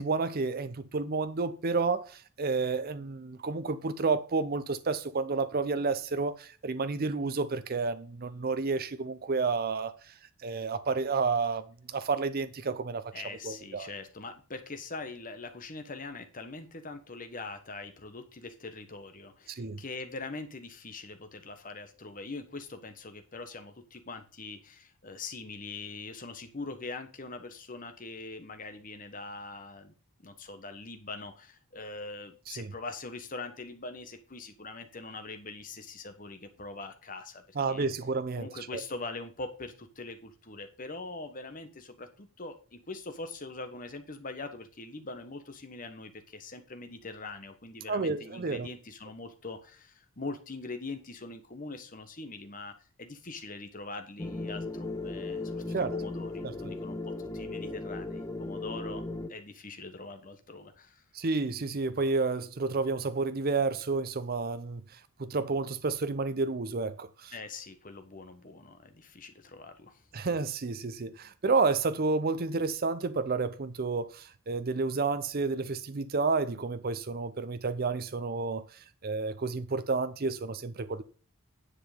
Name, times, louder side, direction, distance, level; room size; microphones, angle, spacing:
voice 1, 0.0-10.1 10.4-13.9 19.6-19.8 32.5-32.7 37.6-38.8 47.9-48.7 55.7-55.9 56.4-56.7 61.1-67.3 70.1-81.0, right 4 dB, 45° right, 0.6 m, -30 dB
voice 2, 13.1-29.9 30.2-37.9 38.4-59.0 59.3-61.0 67.3-70.0, left 3 dB, 40° left, 1.3 m, -42 dB
sound 1, 54.2-59.3, left 2 dB, 15° left, 0.8 m, -37 dB
10.0 x 5.8 x 5.2 m
head